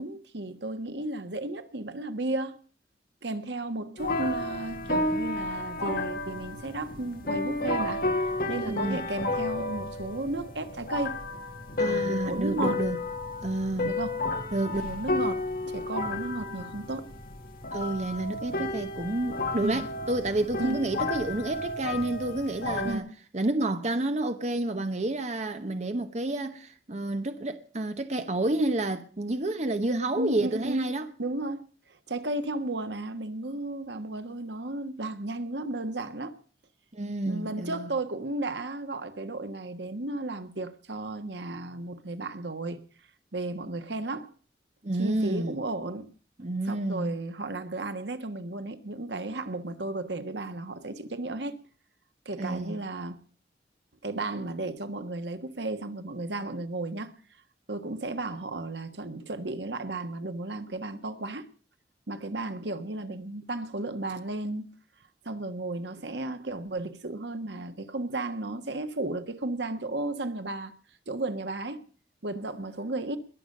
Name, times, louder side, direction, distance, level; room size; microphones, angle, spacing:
voice 1, 0.0-2.6 3.2-8.0 8.5-11.2 11.8-12.8 13.8-14.2 14.7-17.1 19.6-19.8 20.6-20.8 22.8-23.1 30.1-30.9 31.2-31.6 31.9-36.4 37.2-42.8 43.3-44.3 45.0-46.1 46.6-51.6 52.2-53.2 54.0-57.1 57.7-61.5 62.1-64.7 65.2-70.7 71.1-71.8 72.2-73.2, right 2 dB, 80° right, 1.4 m, -34 dB
sound 1, 4.0-23.0, left 2 dB, 55° left, 1.8 m, -32 dB
voice 2, 8.7-9.0 11.8-13.0 13.4-14.0 14.5-14.8 17.7-23.1 23.3-31.1 36.9-37.9 44.8-45.6 46.4-47.1 52.4-52.8, right 2 dB, 40° right, 1.0 m, -29 dB
21.0 x 7.0 x 6.6 m
head